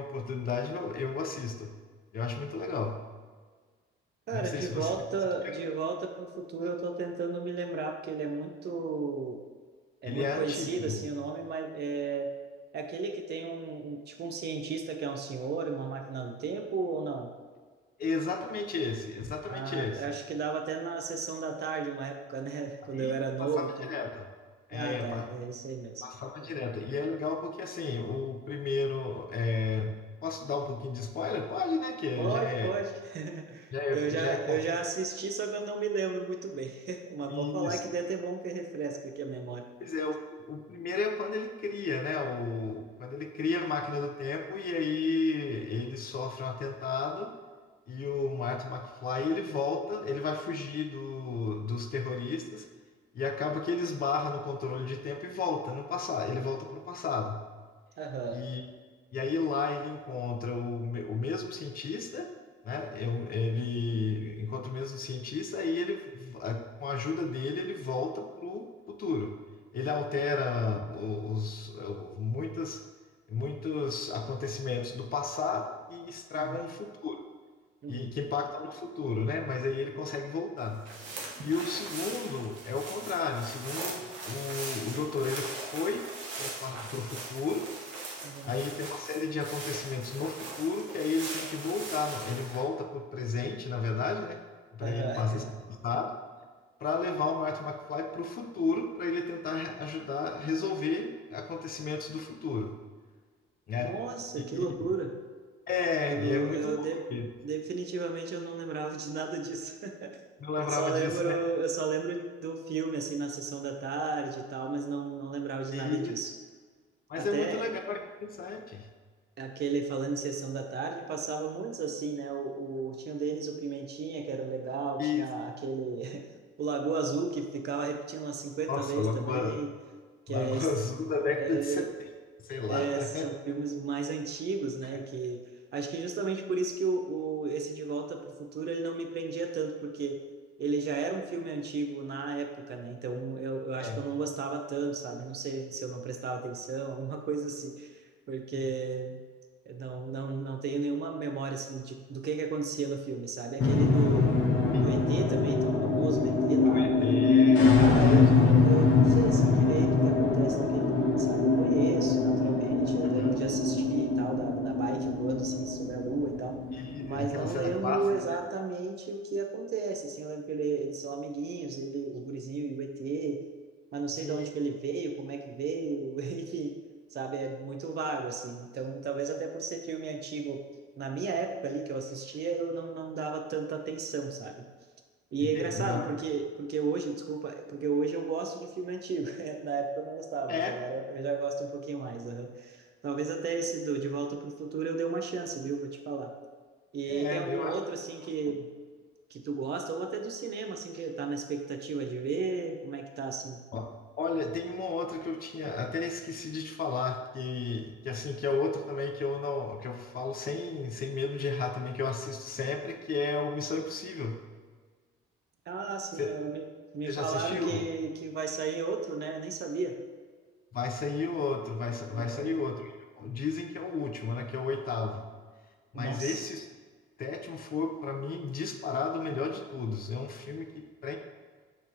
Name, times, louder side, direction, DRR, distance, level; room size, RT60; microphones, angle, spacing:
voice 1, 0.0-1.8 2.1-3.0 4.3-5.0 5.4-5.6 10.0-11.0 18.0-20.0 22.9-23.1 23.4-24.3 24.7-25.3 26.0-30.0 30.2-32.7 33.7-34.8 37.2-37.8 39.8-40.2 40.5-47.3 47.9-52.7 53.1-57.4 58.3-58.7 59.1-62.3 62.6-69.4 69.7-72.8 73.3-77.2 77.9-80.9 81.4-86.1 86.4-87.7 88.4-94.4 94.7-96.1 96.8-102.8 103.7-104.0 104.5-104.9 105.7-106.7 107.1-107.3 110.4-111.4 115.7-116.1 117.1-118.9 125.0-125.3 128.7-129.6 130.3-131.9 132.4-133.3 143.8-144.1 148.5-148.6 154.7-154.8 156.7-158.4 163.0-163.3 166.7-168.4 174.1-174.5 185.4-186.1 190.5-190.8 197.1-197.8 203.7-203.9 204.2-214.4 216.2-216.3 217.0-217.8 220.7-225.2 225.9-226.7 227.2-231.2, left 4 dB, 50° left, 4 dB, 0.5 m, -33 dB
voice 2, 4.3-9.4 10.0-12.3 12.7-17.3 19.5-23.9 24.7-26.1 26.4-26.5 32.2-39.7 58.0-58.4 76.3-76.6 77.8-78.1 88.2-88.5 94.8-95.4 103.8-105.1 106.1-107.0 107.4-110.2 110.6-116.3 117.2-117.6 119.4-126.3 126.6-129.7 130.3-130.7 131.4-131.9 132.7-135.4 135.7-140.2 140.6-149.2 149.7-154.3 154.8-156.9 157.7-166.6 167.0-173.4 173.9-176.7 177.1-180.6 181.0-184.7 185.3-196.3 196.9-198.7 199.3-203.6 215.7-216.7 216.9-220.0 222.1-222.6 225.9-226.4, right 4 dB, 55° right, 5 dB, 0.6 m, -34 dB
sound 1, 80.6-92.6, right 2 dB, 75° right, 1.0 m, -41 dB
sound 2, 153.6-168.2, left 4 dB, 75° left, 0.8 m, -24 dB
5.7 x 3.2 x 2.8 m, 1.5 s
cardioid pair, 90°, 20 cm